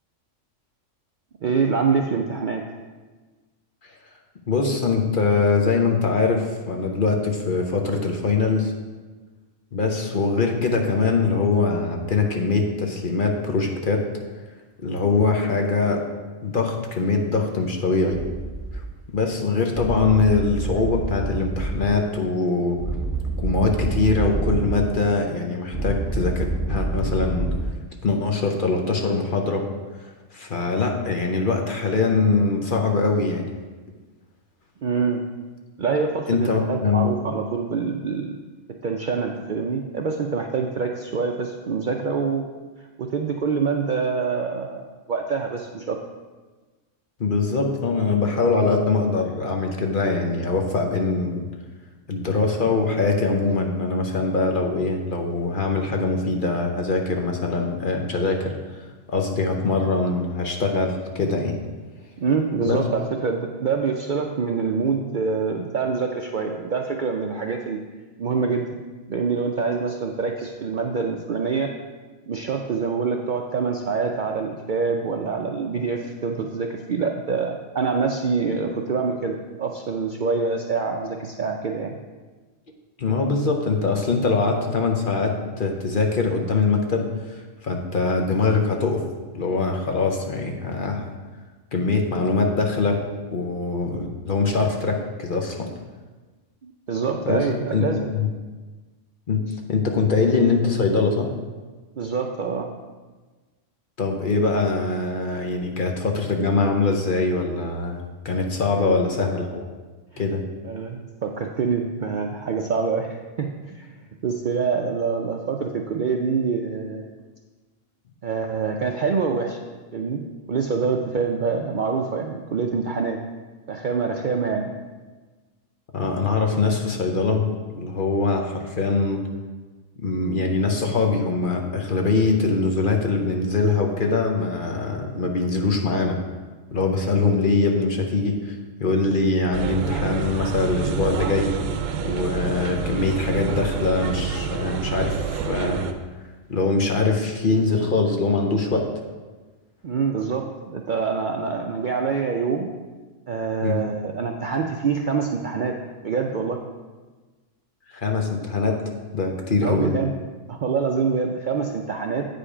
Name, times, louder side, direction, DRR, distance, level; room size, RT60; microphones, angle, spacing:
voice 1, 1.4-2.6 34.8-35.2 35.8-38.4 38.8-42.5 43.0-46.0 62.2-67.8 68.2-68.8 69.1-71.7 72.3-81.9 96.6-98.1 102.0-102.7 108.7-109.0 110.6-113.9 114.2-117.0 118.2-119.6 119.9-120.2 120.5-123.2 123.7-124.7 149.8-152.7 153.3-155.8 156.0-156.6 159.6-160.1 160.5-162.3, right 5 dB, 60° right, 3 dB, 0.5 m, -25 dB
voice 2, 4.5-8.7 9.7-14.1 14.8-16.0 16.4-18.2 18.7-18.8 19.1-22.8 23.4-27.5 28.0-29.7 30.0-33.5 36.3-37.1 47.2-51.5 52.1-58.8 59.1-61.6 62.6-62.8 83.0-89.0 89.3-91.1 91.7-93.0 93.3-95.7 97.3-97.9 98.1-98.3 99.3-99.4 99.7-101.3 104.0-109.6 110.2-110.4 125.9-127.5 127.7-129.3 130.0-136.2 136.7-141.6 142.0-145.8 146.5-148.9 153.6-153.8 157.9-158.8 159.1-159.9, left 4 dB, 50° left, 2 dB, 0.9 m, -23 dB
sound 1, 18.1-18.8 19.7-21.9 22.8-24.8 25.7-27.7, right 3 dB, ahead, 0.7 m, -27 dB
sound 2, 139.5-145.9, right 7 dB, 80° right, 1.0 m, -28 dB
8.4 x 5.1 x 4.9 m, 1.3 s
omnidirectional pair, 1.3 m